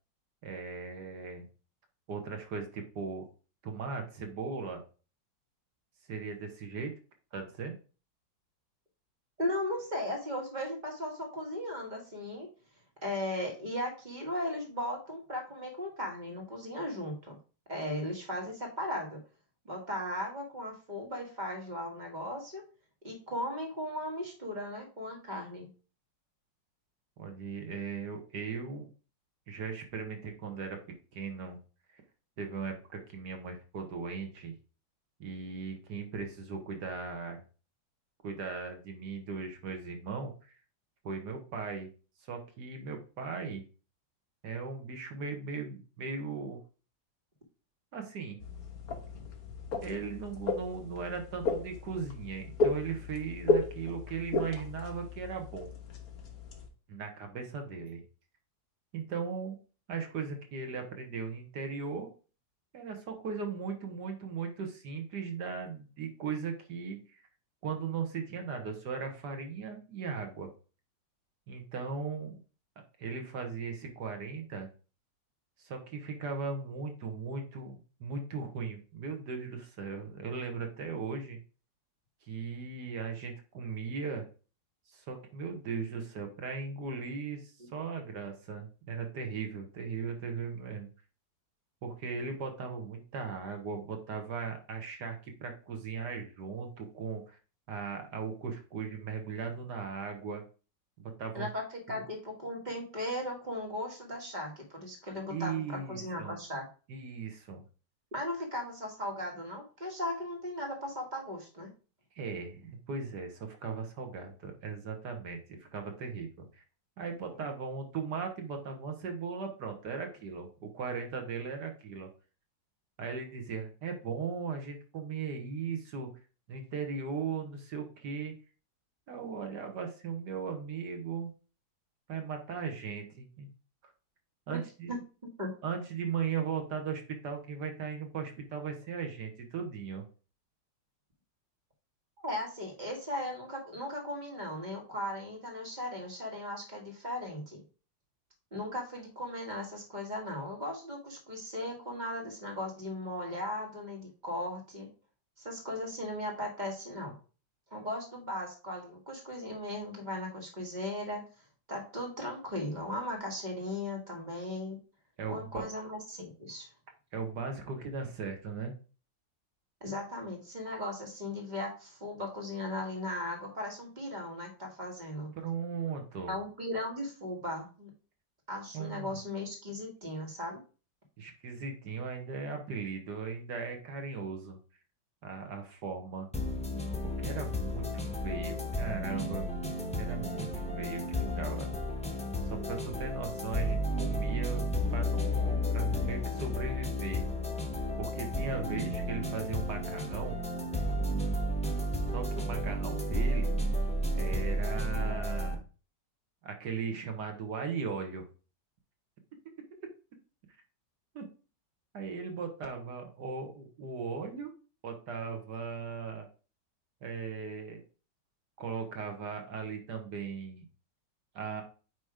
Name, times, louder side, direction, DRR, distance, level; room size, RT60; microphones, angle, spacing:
voice 1, 0.4-1.5 2.1-3.3 3.6-4.8 6.1-6.9 7.3-7.8 27.2-28.9 29.5-30.8 31.1-31.6 31.9-32.0 32.4-34.5 35.2-37.4 38.2-40.3 41.0-41.9 42.3-43.6 44.4-46.6 47.9-48.4 49.8-55.7 56.9-58.0 58.9-59.6 59.9-62.1 62.7-67.2 67.6-70.5 71.5-72.4 73.0-74.7 75.6-81.4 82.3-84.3 84.9-90.9 91.8-97.4 97.7-100.4 101.0-101.5 101.9-102.0 105.3-106.4 106.9-107.6 112.2-116.6 117.0-122.1 123.0-126.1 126.5-128.3 129.1-131.3 132.1-133.5 133.8-133.9 134.5-135.0 135.6-140.1 165.2-165.7 167.1-168.7 175.3-176.3 178.7-179.2 181.2-184.6 185.2-186.3 187.0-189.5 190.0-191.7 192.4-194.7 194.9-197.2 198.0-200.4 202.1-203.5 204.1-205.6 206.4-208.3 211.2-211.3 211.9-214.5 214.8-216.3 217.0-217.8 218.6-220.7 221.4-221.6, right 5 dB, 65° right, 4 dB, 1.7 m, -38 dB
voice 2, 9.4-12.5 13.0-17.4 17.7-19.2 19.7-22.6 23.0-25.7 49.1-49.2 101.3-106.7 108.1-111.7 129.4-129.5 134.5-135.0 135.4-135.5 142.2-147.6 148.5-154.9 155.4-157.1 157.7-161.2 161.7-164.8 165.3-166.7 169.8-175.3 176.3-177.9 178.5-180.6, left 1 dB, 25° right, 1 dB, 1.7 m, -37 dB
sound 1, 48.4-56.7, left 3 dB, 55° left, 1.5 m, -34 dB
sound 2, 186.3-205.5, equal, 10° left, 0.3 m, -32 dB
9.0 x 3.1 x 4.9 m, 0.36 s
omnidirectional pair, 2.0 m